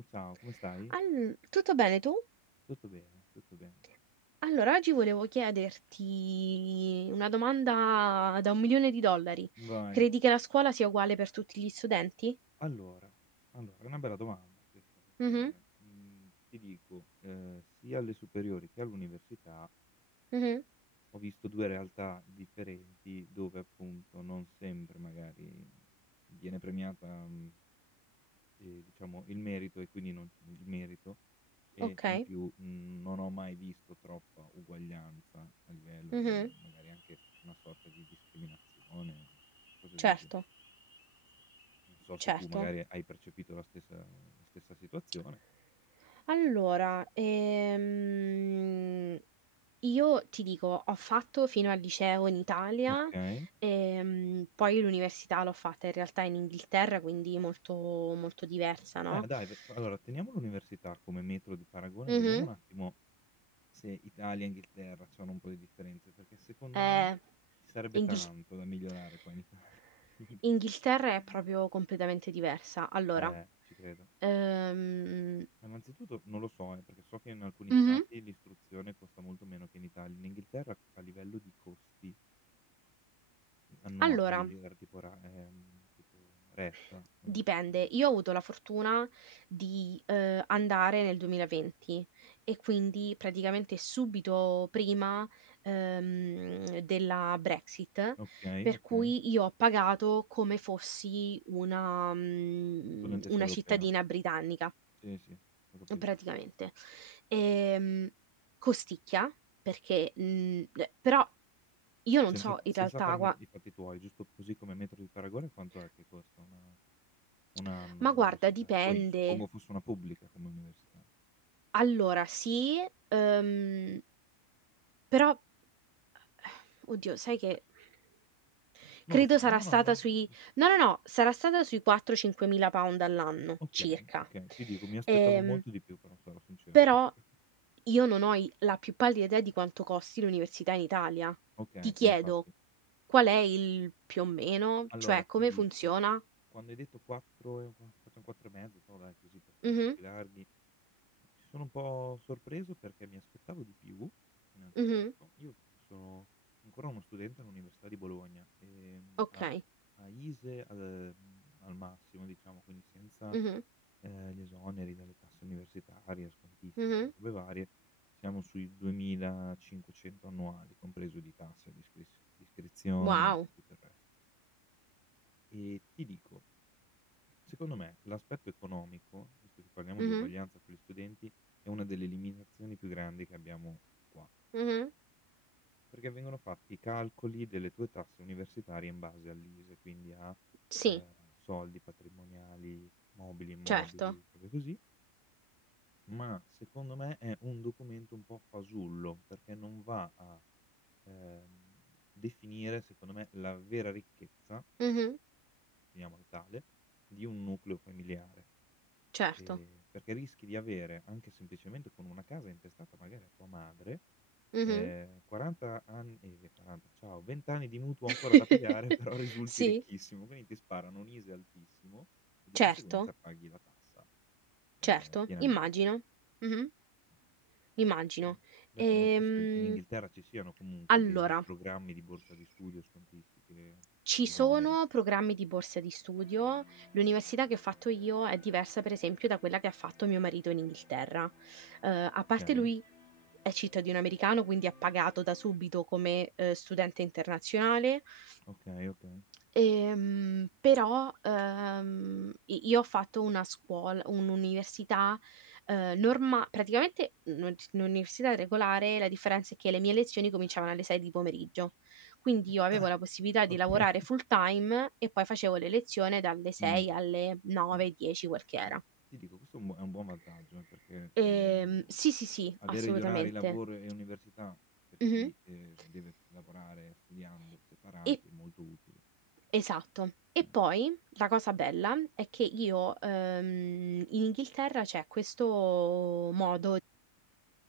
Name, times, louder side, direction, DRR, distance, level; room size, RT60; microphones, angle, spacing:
voice 1, 0.0-0.9 2.7-3.2 3.5-3.7 9.6-10.0 12.6-13.1 13.5-14.5 15.3-19.7 21.1-25.7 26.3-27.5 28.6-31.1 31.8-37.0 37.4-38.6 38.9-39.3 39.8-40.2 41.9-45.4 52.9-53.5 59.1-62.9 63.7-67.1 67.6-69.8 70.0-70.4 71.2-71.4 73.1-74.1 75.6-81.8 82.0-82.1 83.7-85.8 86.1-87.4 98.2-99.1 103.0-103.9 105.0-105.4 105.7-106.0 112.3-113.3 113.8-114.1 114.4-116.8 117.5-118.4 118.9-121.0 129.1-130.0 133.6-136.8 141.6-142.3 144.9-145.9 146.5-150.4 151.4-154.1 154.5-154.7 155.4-155.5 155.9-156.2 156.6-159.5 160.0-163.4 164.0-167.7 168.2-173.4 173.8-173.9 175.5-176.4 177.5-179.3 179.8-181.3 181.7-183.8 184.1-184.3 185.9-186.6 186.8-190.3 190.9-191.1 191.4-192.9 193.2-194.8 196.1-200.4 201.1-201.7 202.2-204.6 205.9-206.6 207.1-208.4 209.4-209.7 210.1-212.7 213.0-214.0 214.7-222.1 222.5-223.9 224.8-225.7 228.7-233.2 233.5-233.8 234.3-234.7 242.4-242.7 248.5-249.2 262.7-262.9 263.5-263.9 266.6-266.9 267.7-267.8 268.6-268.8 269.1-271.7 272.6-274.6 275.1-278.8, left 1 dB, 5° left, 1.0 m, -44 dB
voice 2, 0.9-2.2 4.4-9.7 10.0-12.4 15.2-15.5 20.3-20.6 31.8-32.2 36.1-36.5 40.0-40.4 42.2-42.7 46.3-49.2 49.8-53.1 53.6-59.2 62.1-62.5 66.7-67.2 67.9-68.2 70.4-73.4 74.2-75.5 77.7-78.0 84.0-84.5 87.3-92.0 92.5-95.3 95.6-98.2 98.6-104.7 105.9-108.1 108.6-109.3 109.7-111.3 112.1-113.3 118.0-119.4 121.7-124.0 125.1-125.4 126.4-126.6 126.9-127.6 128.8-134.2 135.1-135.6 136.7-137.1 137.9-141.4 141.8-142.4 143.1-146.2 149.6-150.0 154.8-155.1 159.2-159.6 163.3-163.6 166.8-167.1 173.0-173.4 180.0-180.3 184.5-184.9 190.7-191.0 193.7-194.1 204.8-205.2 209.1-209.6 214.5-214.9 218.1-218.6 219.6-219.8 222.5-223.1 224.8-226.0 226.4-226.7 227.8-228.4 228.8-229.8 230.9-231.4 234.1-242.8 243.4-248.3 249.6-268.8 271.2-273.6 275.0-275.3 278.1-278.2 279.5-286.8, right 8 dB, 75° right, 1.3 m, -30 dB
sound 1, 36.3-42.6, equal, 40° left, 7.0 m, -64 dB
sound 2, 236.2-245.6, left 3 dB, 55° left, 3.1 m, -60 dB
open air
omnidirectional pair, 1.4 m